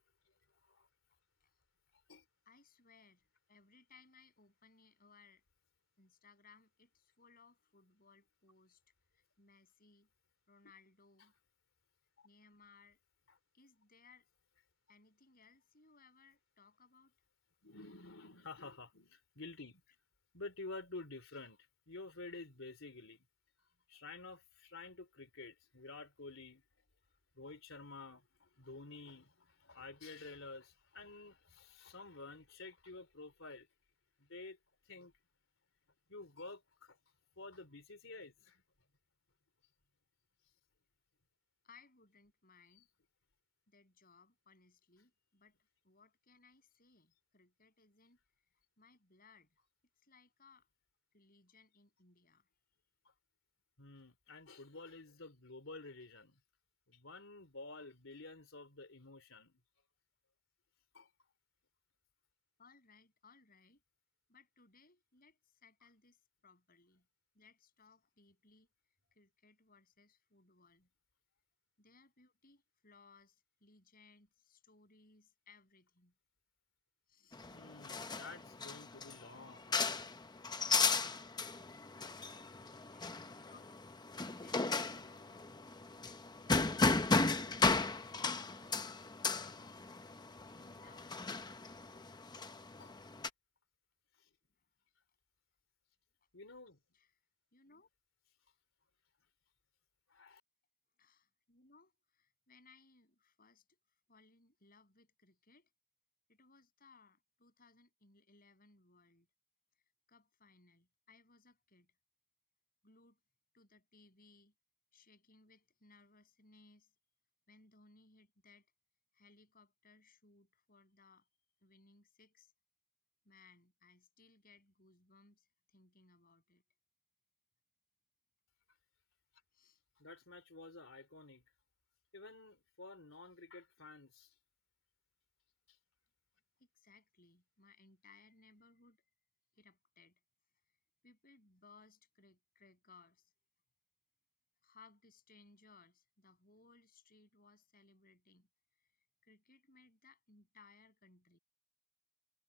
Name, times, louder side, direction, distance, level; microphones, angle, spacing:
voice 1, 2.5-5.4 6.0-8.8 9.1-10.1 10.5-11.3 12.2-13.0 13.5-14.3 14.9-17.2 19.9-20.0 27.0-27.2 41.6-42.9 43.7-45.6 45.8-48.2 48.8-49.5 50.0-50.7 51.1-52.5 62.6-63.8 64.3-67.1 67.3-68.7 69.1-70.9 71.8-76.1 77.1-77.5 82.9-83.8 84.4-85.5 89.3-90.0 90.5-92.4 94.5-94.6 96.9-97.1 97.5-97.9 101.0-103.8 104.1-105.7 106.3-109.3 110.1-111.9 112.8-113.2 113.5-114.5 114.9-116.9 117.5-118.7 119.1-121.3 121.6-122.5 123.2-126.6 129.5-129.8 136.6-139.1 139.5-140.2 141.0-143.3 144.6-148.5 149.2-151.4, left 4 dB, 45° left, 7.4 m, -65 dB
voice 2, 17.6-19.8 20.3-21.6 21.9-23.3 23.9-26.6 27.3-33.7 34.2-34.6 34.9-35.1 36.1-37.0 37.4-38.6 53.8-56.4 56.9-59.6 60.9-61.1 77.5-79.8 92.8-93.0 94.2-94.3 96.3-96.8 100.1-100.4 130.0-131.4 132.1-134.3, left 3 dB, 65° left, 3.8 m, -51 dB
sound 1, 77.3-93.3, left 3 dB, 20° left, 0.8 m, -35 dB
head